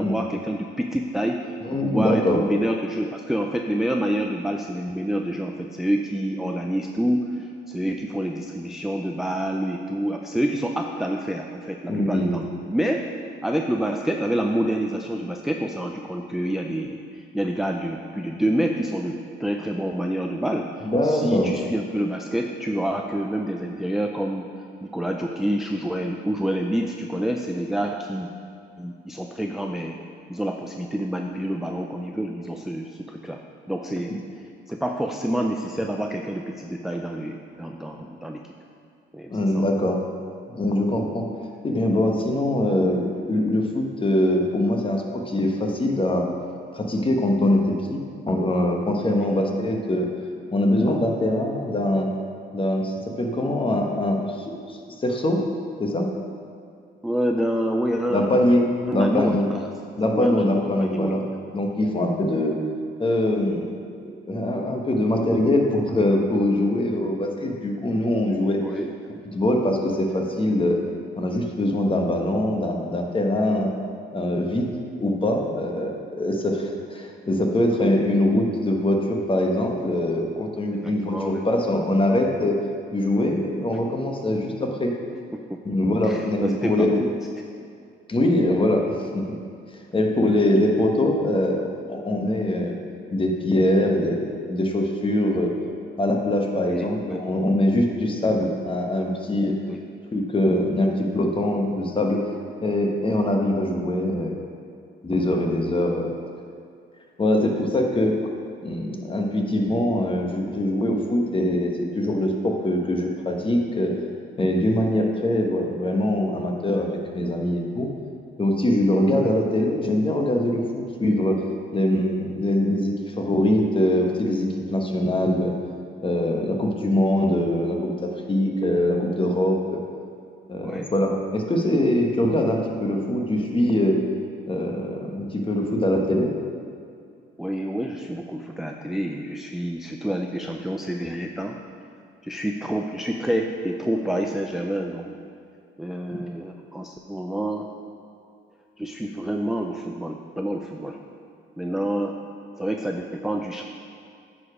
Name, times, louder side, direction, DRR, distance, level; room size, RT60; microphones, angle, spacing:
voice 1, 0.0-1.6 1.8-12.4 12.7-13.0 13.4-20.7 21.0-24.5 24.8-28.3 28.8-30.0 30.3-33.4 33.7-34.2 34.7-38.4 39.1-39.7 49.0-49.1 57.0-58.4 58.9-59.7 60.1-61.2 68.6-68.9 81.0-81.4 85.5-85.6 85.9-87.1 96.5-97.2 99.7-99.8 119.1-119.4 130.6-130.9 137.4-141.6 142.2-145.1 145.8-147.7 148.8-151.0 151.6-152.2 152.6-153.6, right 1 dB, ahead, 2 dB, 0.4 m, -27 dB
voice 2, 1.6-2.4 11.9-12.4 20.8-21.5 39.3-40.0 40.5-41.3 41.6-46.3 46.7-50.1 50.5-52.1 52.5-54.4 54.7-55.4 55.8-56.1 58.1-59.5 60.0-61.3 61.5-62.5 63.0-63.7 64.3-68.6 69.3-70.8 71.2-73.7 74.1-74.7 75.0-82.6 82.9-84.9 85.6-87.0 88.1-89.4 89.9-91.6 91.9-92.8 93.1-95.5 96.0-99.5 100.1-102.2 102.6-104.5 105.0-106.1 107.2-108.2 108.6-113.9 114.4-116.9 117.1-117.9 118.4-121.3 121.7-125.5 126.0-129.8 130.5-134.0 134.5-136.3, left 1 dB, 25° left, 2 dB, 1.1 m, -23 dB
9.5 x 4.9 x 4.9 m, 2.4 s
cardioid pair, 90°, 20 cm